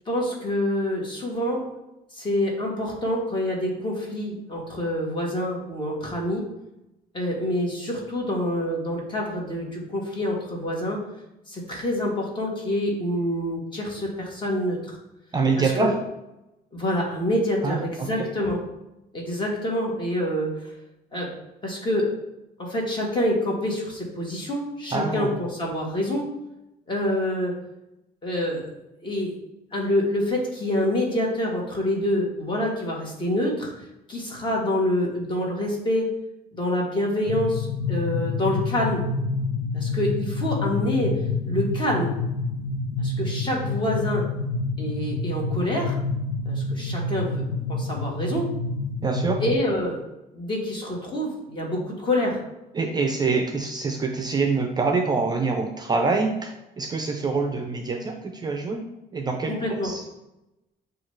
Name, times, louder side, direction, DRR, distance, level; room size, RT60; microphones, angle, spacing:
voice 1, 0.1-1.7 2.1-6.4 7.1-11.0 11.5-14.9 15.6-15.9 16.7-18.6 19.1-20.7 21.1-21.3 21.6-22.1 22.6-26.3 26.9-27.5 28.2-28.7 29.0-29.3 29.7-33.7 34.1-36.1 36.5-39.0 39.7-41.2 41.4-42.1 43.0-44.2 44.8-46.0 46.4-48.5 49.4-50.0 50.3-52.4 59.5-59.9, left 1 dB, 30° left, -1 dB, 1.4 m, -26 dB
voice 2, 15.3-15.9 17.6-18.3 24.9-25.3 49.0-49.4 52.7-58.9 59.1-60.0, right 4 dB, 25° right, 3 dB, 0.4 m, -25 dB
sound 1, 37.3-49.6, left 3 dB, 90° left, 0.5 m, -28 dB
7.0 x 2.4 x 3.2 m, 0.93 s
cardioid pair, 110°, 17 cm